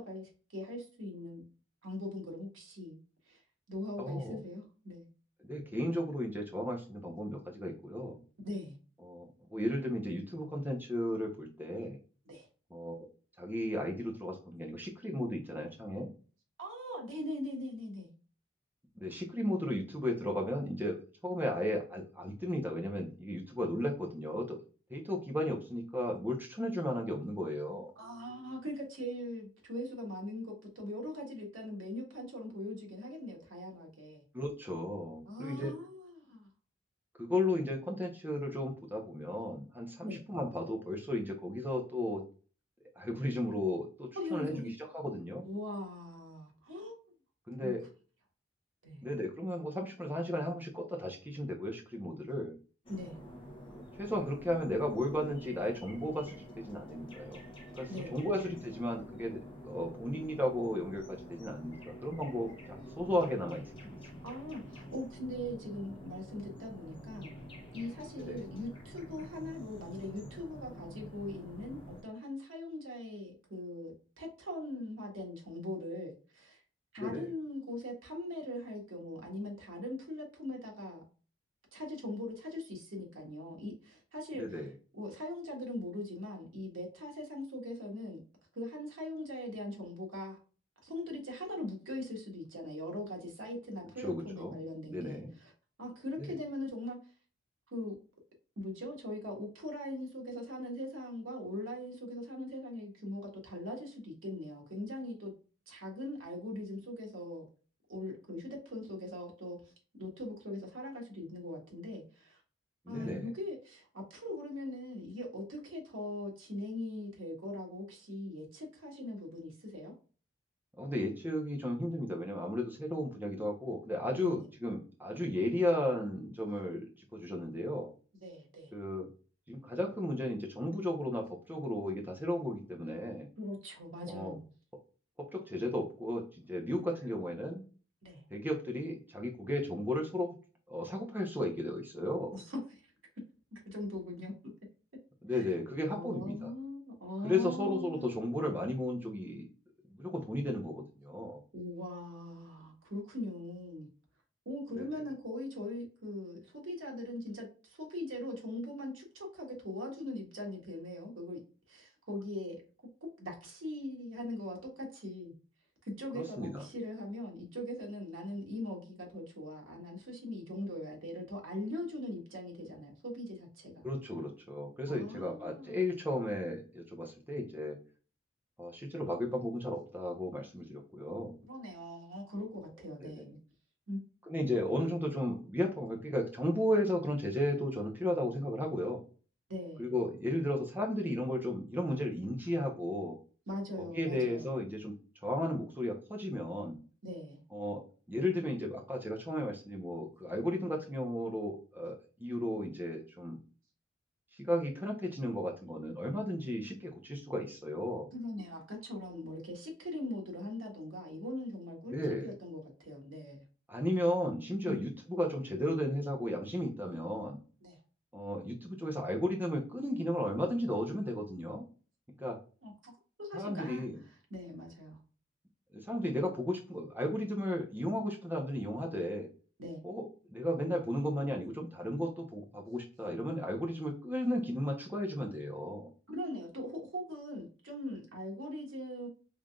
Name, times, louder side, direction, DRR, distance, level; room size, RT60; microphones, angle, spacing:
voice 1, 0.0-1.4 1.8-3.0 3.3-3.4 3.7-5.1 8.4-8.8 12.2-12.5 16.6-18.1 27.9-34.2 35.2-36.5 40.1-40.2 44.2-44.7 45.4-46.9 47.6-47.7 48.8-49.0 52.9-53.2 57.9-58.1 64.2-67.3 67.7-76.6 76.9-81.0 81.7-84.4 84.9-88.2 88.5-90.4 90.8-95.5 95.8-97.0 97.7-97.9 98.6-105.3 105.7-107.5 107.9-109.7 110.0-112.4 112.9-119.9 124.1-124.5 128.2-128.7 133.4-134.5 136.7-137.0 138.0-138.2 142.3-142.6 143.2-143.3 143.5-144.3 145.3-145.5 145.9-148.1 151.5-153.9 154.4-161.4 161.7-162.5 163.2-165.3 165.8-173.8 174.9-175.8 181.4-183.4 183.9-184.0 189.5-189.9 193.5-194.5 197.0-197.4 208.1-213.4 214.6-214.8 217.6-217.8 222.6-222.9 223.2-223.8 224.3-225.0 229.6-229.8 236.1-239.1, left 1 dB, 85° right, 0 dB, 1.4 m, -41 dB
voice 2, 4.0-4.4 5.4-8.2 9.0-12.0 12.7-13.1 13.4-16.1 19.0-21.0 21.2-24.6 24.9-27.9 34.3-35.7 37.2-42.2 43.0-45.4 47.5-47.9 49.0-52.6 53.7-57.4 57.8-64.2 68.2-68.4 77.0-77.3 84.4-84.7 94.0-94.6 94.9-95.3 96.2-96.3 112.9-113.3 120.8-127.9 128.7-129.1 129.5-133.3 134.1-134.3 135.2-137.6 138.3-140.3 140.7-142.4 145.2-146.5 147.2-149.5 149.9-151.4 154.8-154.9 166.1-166.6 173.8-177.8 178.6-181.4 183.0-183.3 184.3-189.0 189.8-193.2 193.8-194.9 195.2-196.8 197.5-197.8 198.1-203.4 204.4-208.1 211.9-212.3 213.7-217.4 218.1-221.7 222.2-222.4 223.3-224.0 225.7-229.3 229.8-235.9, left 1 dB, 10° right, 1 dB, 0.7 m, -35 dB
sound 1, 52.9-72.0, equal, 25° left, 0.8 m, -49 dB
3.7 x 3.3 x 2.3 m, 0.36 s
head